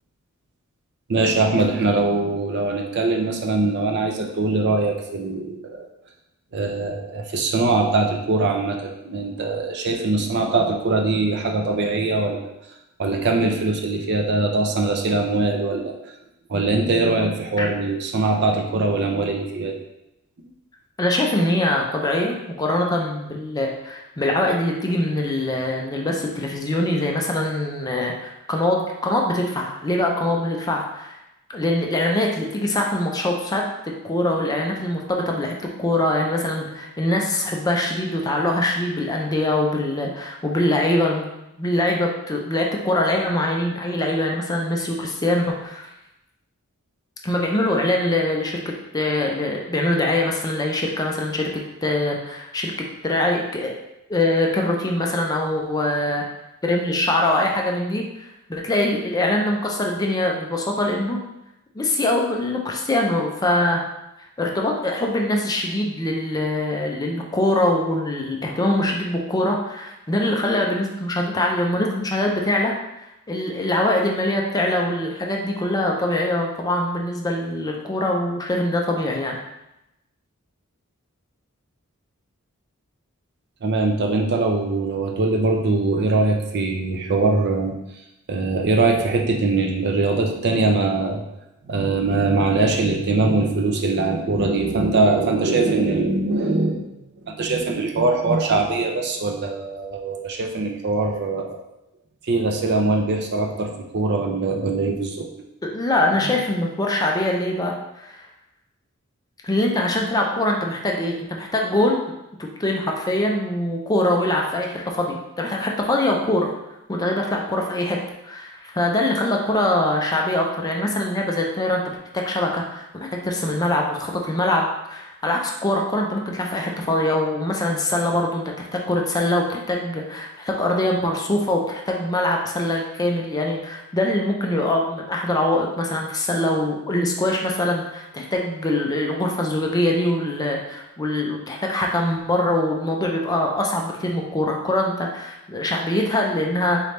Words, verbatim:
ماشي يا احمد، احنا لو لو هنتكلم مثلا، لو انا عايزك تقول لي رايك في ال- آه، في الصناعه بتاعه الكوره عامه. انت شايف ان الصناعه بتاعه الكوره دي حاجه طبيعيه، ولا ولا كم الفلوس اللي فيها ده ده اصلا غسيل اموال، ولا ولا انت ايه رايك في حوار الصناعه بتاعه الكوره والاموال اللي فيها دي؟ انا شايف ان هي طبيعيه مقارنه بال بالعوائد اللي بتيجي من ال... من البث التلفزيوني، زي مثلا آه، قنوات قنوات بتدفع. ليه بقى قنوات بتدفع؟ لان الاعلانات اللي بتيجي ساعه الماتشات وساعه الكوره، والاعلانات المرتبطه بلعيبه الكوره، يعني مثلا الناس حبها الشديد وتعلقها الشديد بالانديه وبال وباللعيبه باللعيبه بت... لعيبه الكوره، لعيبه معينين، اي لعيبه، يعني مثلا ميسي وكريستيانو. هما بيعملوا اعلان ل- لشركه، آه، ل- بيعملوا دعايه مثلا لاي شركه، مثلا شركه آه، شركه رعايه، ك- آه، كبروتين مثلا، او آه، كريم للشعر، او اي حاجه من دي. بتلاقي ال- الاعلان ده مكسر الدنيا ببساطه، لانه ميسي او كريستيانو. فارتباط حب الناس الشديد لل... للكوره، والاهتمام الشديد بالكوره، ده اللي خلى نسبه المشاهدات عاليه. لما نسبه المشاهدات بتعلى، ال- العوائد المالية بتعلى، والحاجات دي كلها طبيعية طبعا بالنسبة للكورة، وشايف ان ده طبيعي يعني. تمام. طب انت لو لو هتقول لي برضو ايه رايك في حوار، آه، ايه رايك في حته ان الرياضات التانية ما آه، ما ما عليهاش الاهتمام والفلوس اللي على الكوره دي؟ فانت فانت شايف ان انت شايف ان الحوار حوار شعبية بس، ولا ولا شايف ان الحوار فيه غسيل اموال بيحصل اكتر في الكورة، ولا ولا ايه بالظبط؟ لا، انا شايف ان الكور شعبية. ليه بقى؟ لان انت عشان تلعب كورة انت محتاج ايه؟ انت محتاج جون، طوبتين حرفيا، وكورة، ويلعب في اي حتة فاضية. انت محتاج حتة فاضية وكورة، وانت تقدر تلعب كورة في اي حتة. فده اللي خلى الكرة شعبية أكتر. يعني مثلا لعبة زي الطايرة أنت محتاج شبكة، ومحتاج ترسم الملعب وتخطط الملعب، على عكس الكورة. الكورة أنت ممكن تلعب في أي حتة فاضية. ومثلا السلة برضو أنت بتحتاج كرة سلة، وبتحتاج بتحتاج أرضية مرصوفة، وبتحتاج ملعب سلة كامل يعني. ده اللي ممكن يبقى من أحد العوائق مثلا في السلة. والسكواش مثلا تحتاج ال- الغرفة الزجاجية دي، وال... وال... وبتحتاج حكم بره، والموضوع بيبقى أصعب بكتير من الكورة. الكورة أنت شعبيتها لأنها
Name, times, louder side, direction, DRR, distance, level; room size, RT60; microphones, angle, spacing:
voice 1, 1.1-5.9 6.5-12.4 13.0-15.9 16.5-19.7 83.6-87.8 88.3-91.2 91.7-96.9 97.3-101.6 102.3-105.3, right 3 dB, 50° right, 2 dB, 0.5 m, -22 dB
voice 2, 21.0-31.2 31.5-41.3 41.6-45.9 47.2-52.7 53.0-53.7 54.1-56.2 56.6-61.2 61.7-63.8 64.4-72.8 73.3-79.4 105.6-108.3 109.4-112.0 112.4-116.5 116.9-118.0 118.2-146.8, left 1 dB, 15° left, 1 dB, 0.4 m, -23 dB
3.9 x 3.3 x 3.2 m, 0.89 s
head